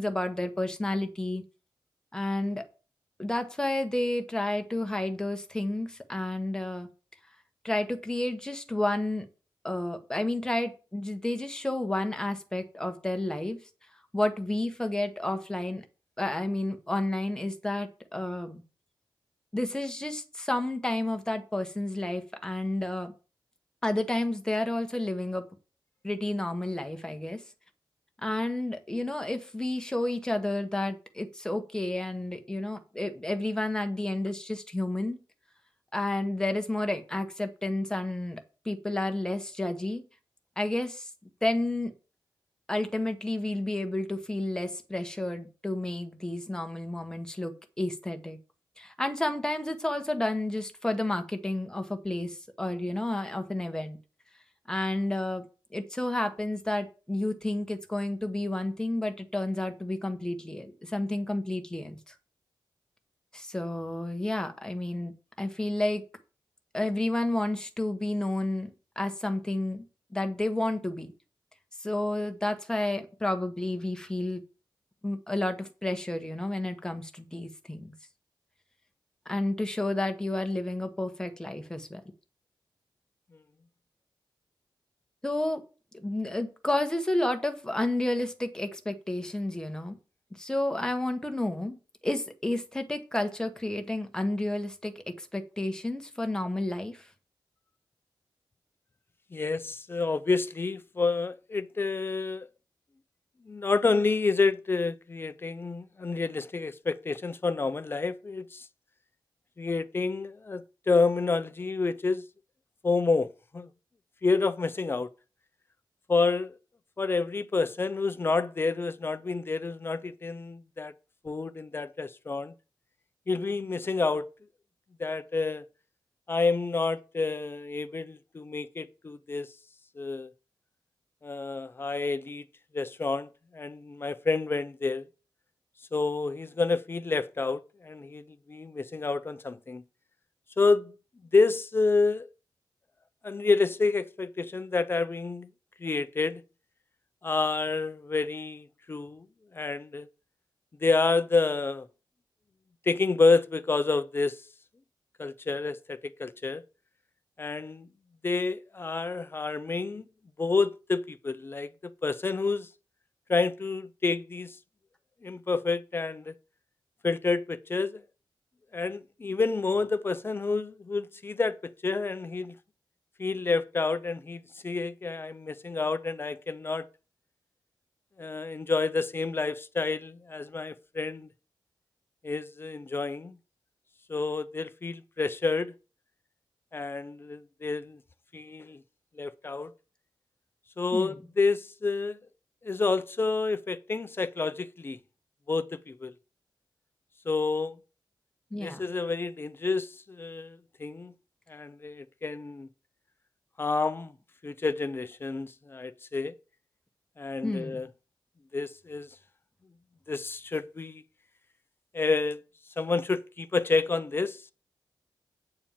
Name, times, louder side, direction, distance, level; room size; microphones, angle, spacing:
voice 1, 0.0-1.4 2.1-2.6 3.2-6.9 7.6-9.3 9.6-13.6 14.1-15.8 16.2-18.6 19.5-23.1 23.8-25.5 26.0-27.4 28.2-35.2 35.9-38.4 38.6-40.0 40.6-41.1 41.4-41.9 42.7-47.5 47.8-48.4 48.8-54.0 54.7-55.4 55.7-62.1 63.3-66.0 66.7-69.8 70.1-71.1 71.8-74.4 75.0-77.9 79.2-82.0 85.2-85.6 85.9-90.0 90.3-91.8 92.0-97.1 190.9-191.2 198.5-198.9 207.4-207.8, left 1 dB, 10° left, 1.1 m, -31 dB
voice 2, 99.3-102.5 103.5-108.7 109.6-112.2 112.8-113.7 114.2-115.1 116.1-116.6 117.0-120.9 121.2-122.5 123.3-124.3 125.0-125.6 126.3-129.5 130.0-130.3 131.2-132.5 132.7-133.3 133.5-135.0 135.9-139.8 140.6-140.9 141.3-142.3 143.2-145.5 145.8-146.4 147.2-149.2 149.5-150.1 150.8-151.9 152.9-154.4 155.2-156.6 157.4-157.9 158.2-160.0 160.4-162.7 163.3-164.6 165.2-166.3 167.0-168.0 168.7-172.5 173.2-176.9 178.2-181.3 182.2-183.4 184.1-185.7 186.7-188.0 188.3-188.8 189.2-189.7 190.8-192.2 192.6-195.0 195.5-196.1 197.3-197.8 198.6-201.1 201.5-202.7 203.6-204.1 204.4-206.3 207.2-207.9 208.5-209.1 210.1-211.0 211.9-212.4 212.8-214.4, left 4 dB, 30° left, 0.5 m, -29 dB
8.6 x 4.4 x 7.1 m
wide cardioid pair, 175°, 8 cm